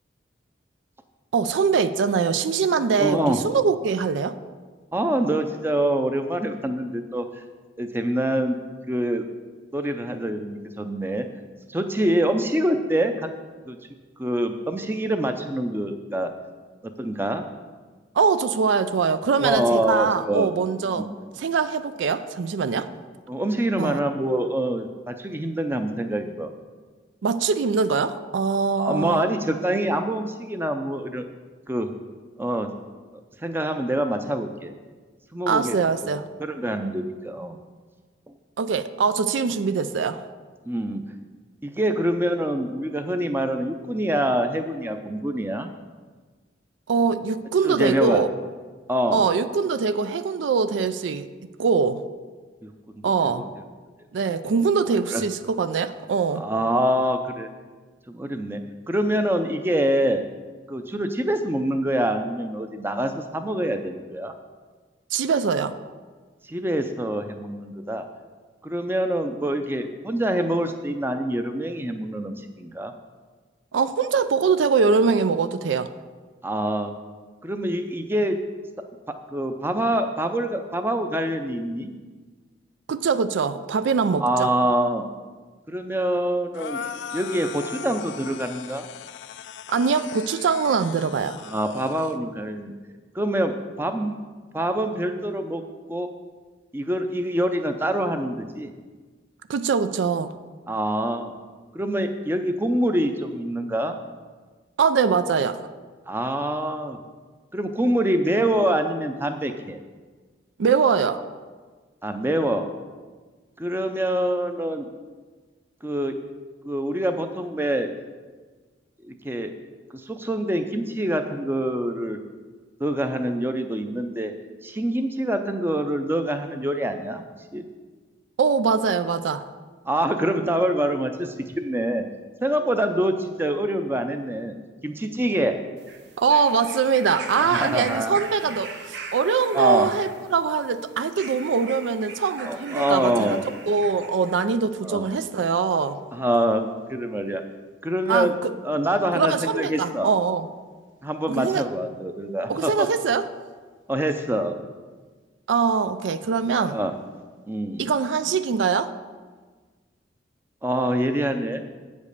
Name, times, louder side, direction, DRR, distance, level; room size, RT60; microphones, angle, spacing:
voice 1, 1.3-4.4 18.2-21.1 21.4-22.9 23.8-24.0 27.2-29.2 35.5-36.3 38.6-40.2 46.9-48.3 49.1-51.3 51.6-52.0 53.0-53.5 54.1-56.4 65.1-65.7 73.7-75.9 82.9-84.5 89.7-91.4 99.5-100.3 104.8-105.6 110.6-111.2 128.4-129.5 136.2-143.4 143.7-146.0 148.1-148.5 149.2-150.5 151.3-151.6 152.5-153.2 155.5-156.8 157.8-158.9, right 5 dB, 80° right, 12 dB, 0.4 m, -22 dB
voice 2, 2.9-3.4 4.9-7.4 7.8-8.6 8.9-9.3 9.7-11.3 11.7-13.3 13.7-13.8 14.2-16.3 16.8-17.4 19.4-20.5 20.9-21.1 23.3-26.5 28.8-31.3 31.7-31.9 32.4-32.7 33.4-34.7 35.3-35.8 36.0-36.1 36.4-37.6 40.7-41.0 41.6-45.7 47.6-48.2 48.9-49.3 52.6-53.4 55.1-55.2 56.3-57.5 58.1-58.6 58.9-60.2 60.7-64.3 66.4-68.1 68.6-72.9 76.4-76.9 77.4-78.4 79.3-81.9 84.2-85.1 85.7-86.8 87.1-88.9 91.4-92.7 93.1-94.2 94.5-95.6 95.9-96.1 96.7-98.7 100.7-101.3 101.7-104.0 106.1-107.0 107.5-109.8 112.0-112.7 113.6-114.9 115.8-116.2 116.7-117.9 119.0-119.5 119.9-122.2 122.8-124.3 124.6-127.2 127.5-127.7 129.9-132.0 132.4-134.5 134.8-135.6 137.4-138.2 139.5-139.9 142.4-143.5 144.8-145.1 146.1-147.4 147.8-148.4 148.6-150.1 151.0-152.9 153.9-154.6 156.6-156.9 157.5-157.9 160.6-161.6, right 1 dB, 10° right, 7 dB, 0.5 m, -25 dB
sound 1, 86.5-92.2, left 8 dB, 75° left, 0.3 m, -38 dB
sound 2, 135.8-144.4 145.3-145.4, right 4 dB, 65° right, 0.8 m, -40 dB
8.4 x 5.3 x 6.5 m, 1.4 s
head